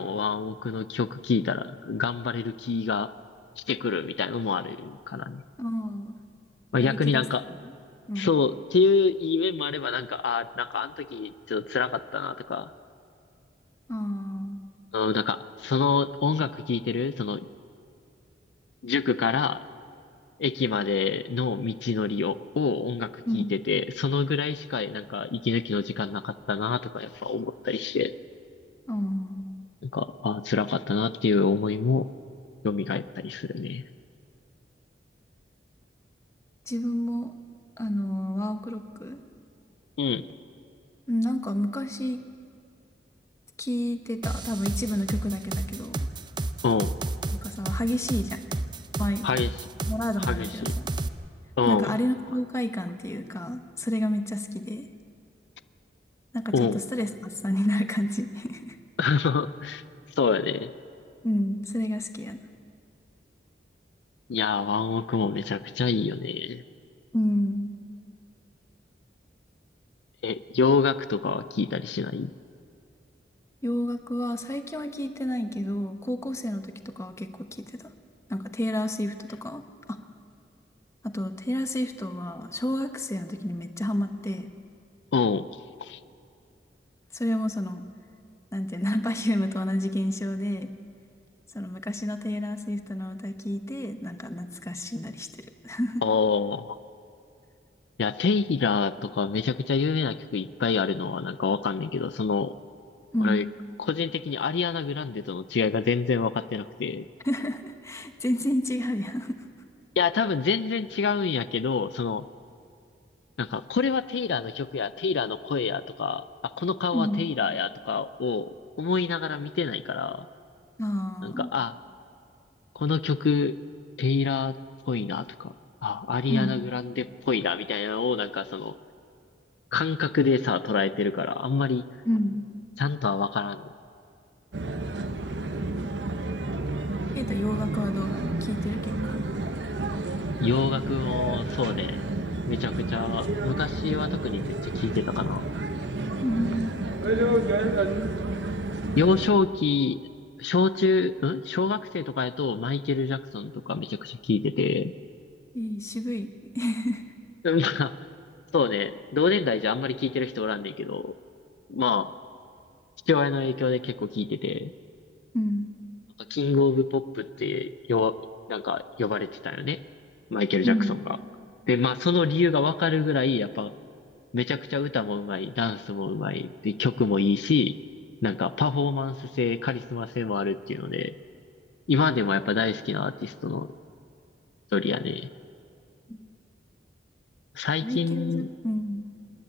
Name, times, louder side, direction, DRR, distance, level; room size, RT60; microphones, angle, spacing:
voice 1, 0.0-3.1 3.7-5.4 6.7-7.4 8.2-12.7 14.9-17.4 18.8-19.6 20.4-28.1 29.8-32.1 32.6-33.8 40.0-40.2 46.6-46.9 49.2-49.5 50.2-50.7 51.6-51.9 56.5-56.8 59.0-59.8 60.2-60.7 64.3-66.6 70.2-72.3 85.1-85.4 85.8-86.0 96.0-96.8 98.0-102.5 103.2-103.4 103.8-107.0 110.0-112.2 113.4-116.2 116.6-118.5 118.8-120.3 121.2-121.7 122.8-123.5 124.0-124.5 124.9-125.5 125.8-128.7 129.7-131.8 132.8-133.7 140.4-142.0 142.5-145.4 149.0-150.0 150.4-154.9 157.4-157.9 158.5-161.1 161.7-162.1 163.1-164.7 166.3-168.2 168.5-169.8 170.3-171.0 171.7-173.7 174.3-177.7 178.2-181.1 181.9-183.7 184.7-185.3 187.6-188.5, left 5 dB, 75° left, 14 dB, 0.4 m, -26 dB
voice 2, 5.6-6.2 6.8-7.2 8.1-8.3 13.9-14.7 23.3-23.5 28.9-29.6 36.7-37.3 37.8-39.2 41.1-42.2 43.6-46.1 47.3-48.4 49.0-49.3 49.9-50.9 51.6-54.9 56.3-57.1 57.4-58.8 61.2-62.4 67.1-67.7 73.6-77.9 78.3-79.6 79.9-80.0 81.0-84.5 87.1-87.8 88.5-90.7 91.5-95.3 95.6-96.0 103.1-103.5 107.2-109.4 116.9-117.3 120.8-121.5 126.3-126.6 132.1-132.5 137.1-139.2 146.2-146.8 155.5-157.0 165.3-165.7 170.6-171.0 186.1-186.2 187.8-189.1, left 1 dB, 15° left, 8 dB, 0.9 m, -29 dB
sound 1, 44.2-51.1, right 2 dB, 25° right, 0.5 m, -30 dB
sound 2, 134.5-149.3, right 2 dB, 90° right, 1.0 m, -30 dB
26.5 x 10.5 x 9.8 m, 2.4 s
head